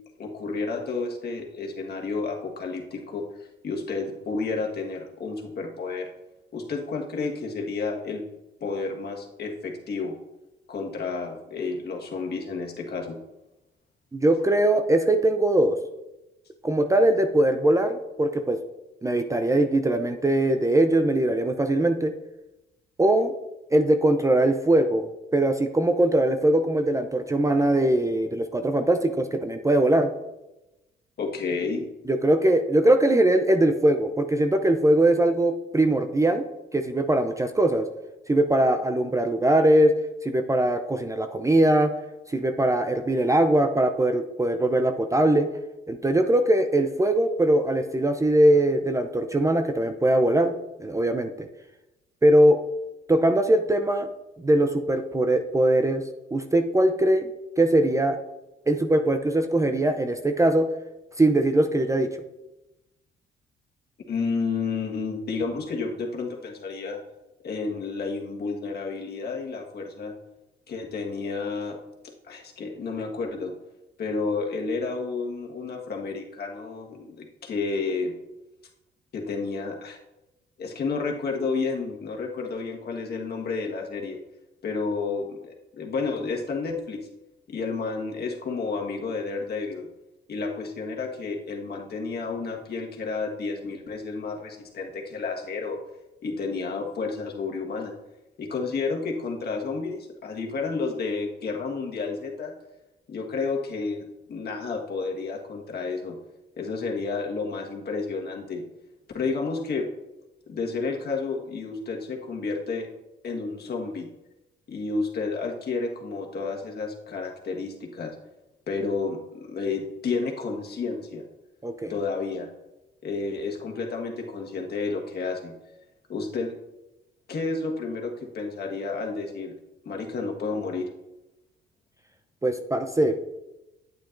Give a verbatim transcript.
ocurriera todo este escenario apocalíptico y usted pudiera tener un superpoder, ¿usted cuál cree que sería el poder más efectivo contra eh, los zombies en este caso? Yo creo, es que ahí tengo dos. Como tal, el de poder volar, porque pues me evitaría literalmente de ellos, me libraría muy fácilmente. O el de controlar el fuego, pero así como controlar el fuego como el de la antorcha humana de, de los Cuatro Fantásticos, que también puede volar. Ok, Yo creo que, yo creo que elegiría el, el del fuego, porque siento que el fuego es algo primordial que sirve para muchas cosas. Sirve para alumbrar lugares, sirve para cocinar la comida, sirve para hervir el agua, para poder, poder volverla potable. Entonces yo creo que el fuego, pero al estilo así de, de la antorcha humana, que también pueda volar, eh, obviamente. Pero tocando así el tema de los superpoderes, ¿usted cuál cree que sería el superpoder que usted escogería en este caso, sin decir los que yo ya he dicho? mm, digamos que yo de pronto pensaría en la invulnerabilidad y la fuerza que tenía, ah, es que no me acuerdo, pero él era un, un afroamericano que, que tenía, es que no recuerdo bien, no recuerdo bien cuál es el nombre de la serie, pero eh, bueno, está en Netflix y el man es como amigo de Daredevil. Y la cuestión era que el man tenía una piel que era diez mil veces más resistente que el acero y tenía fuerza sobrehumana. Y considero que contra zombies, así fueran los de Guerra Mundial Z, yo creo que nada podría contra eso. Eso sería lo más impresionante. Pero digamos que de ser el caso y usted se convierte en un zombie y usted adquiere como todas esas características, pero eh, tiene conciencia Ok. todavía, eh, es completamente consciente de lo que hace. ¿Usted qué es lo primero que pensaría al decir, marica, no puedo morir? Pues, parce,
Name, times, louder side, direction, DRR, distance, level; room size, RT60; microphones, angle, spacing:
voice 1, 0.2-3.2 3.6-6.1 6.5-8.2 8.6-10.1 10.7-13.2 31.2-31.9 64.1-67.0 67.4-70.1 70.7-71.8 72.3-73.5 74.0-78.1 79.1-80.0 80.6-84.2 84.6-87.0 87.5-89.9 90.3-95.8 96.2-97.9 98.4-102.5 103.1-106.1 106.6-108.6 109.1-109.9 110.5-112.9 113.2-114.1 114.7-118.1 118.7-121.2 121.9-122.5 123.0-125.5 126.1-126.6 127.3-129.6 129.8-130.9, left 4 dB, 55° left, 1 dB, 1.5 m, -31 dB
voice 2, 14.1-15.8 16.6-18.6 19.0-22.1 23.0-23.3 23.7-30.1 32.1-36.5 36.7-37.9 38.3-39.9 40.2-41.9 42.3-45.5 45.9-50.5 50.8-51.5 52.2-52.6 53.1-54.1 54.4-56.0 56.3-57.3 57.6-58.2 58.7-60.7 61.2-62.1 121.6-121.9 132.4-133.2, right 1 dB, 15° right, 7 dB, 0.5 m, -21 dB
9.2 x 8.6 x 2.6 m, 0.97 s
cardioid pair, 90°, 20 cm